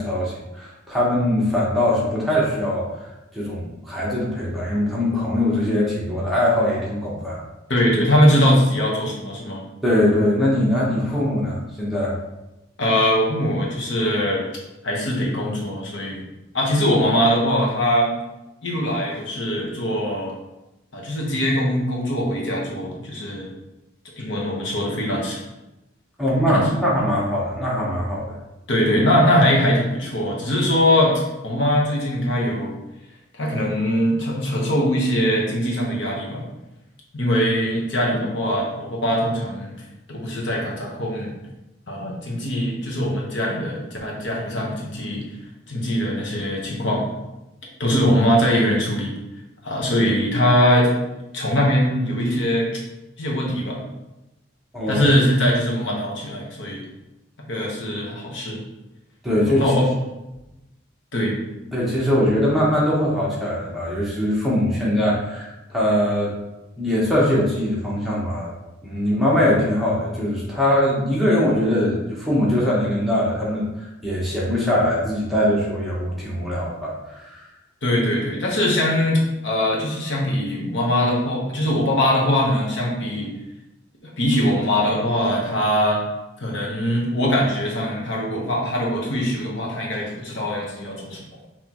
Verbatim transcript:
操心，他们反倒是不太需要这种孩子的陪伴，因为他们朋友这些挺多的，爱好也挺广泛。对对，他们知道自己要做什么，是吗？对对，那你呢？你父母呢？现在？呃，我就是还是得工作，所以啊，其实我妈妈的话，她一路来都是做啊，就是接工工作回家做，就是英文我们说的 freelance。哦，那那还蛮好的，那还蛮好的。对对，那那还还挺不错，只是说我妈最近她有，她可能承承受一些经济上的压力吧，因为家里的话，我爸爸通常都不是在掌控呃经济，就是我们家里的家家庭上经济经济的那些情况，都是我妈妈在一个人处理啊，所以她从那边有一些一些问题吧，但哦，是现在就是慢慢好起来，所以那个是好事。对，就其实那我对对，其实我觉得慢慢都会好起来的吧，尤其是父母现在他也算是有自己的方向吧。嗯，你妈妈也挺好的，就是她一个人，我觉得父母就算年龄大了，他们也闲不下来，自己待的时候也无挺无聊的吧。对对对，但是相呃，就是相比我妈妈的话，就是我爸爸的话呢，相比比起我妈的话，他可能我感觉上，他如果爸他如果退休的话，他应该也不知道要自己要做什么。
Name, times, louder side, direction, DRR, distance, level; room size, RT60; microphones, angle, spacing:
voice 1, 0.0-3.1 3.3-7.4 9.8-12.1 26.2-28.2 54.7-55.0 59.2-59.7 61.7-66.4 66.8-68.5 68.8-77.4, left 1 dB, ahead, -7 dB, 0.9 m, -21 dB
voice 2, 7.7-9.6 12.8-14.4 14.8-16.2 16.5-18.1 18.6-20.3 20.9-23.5 24.0-25.4 26.5-26.7 28.7-32.7 33.4-36.4 37.1-39.7 40.1-41.3 41.9-45.2 45.7-47.0 47.8-49.1 49.6-50.9 51.3-52.7 53.2-53.8 54.9-56.8 57.5-58.6 59.4-59.9 61.1-61.4 77.8-83.3 84.2-86.0 86.4-91.2, equal, 60° left, -3 dB, 1.0 m, -21 dB
5.8 x 3.0 x 3.0 m, 0.98 s
head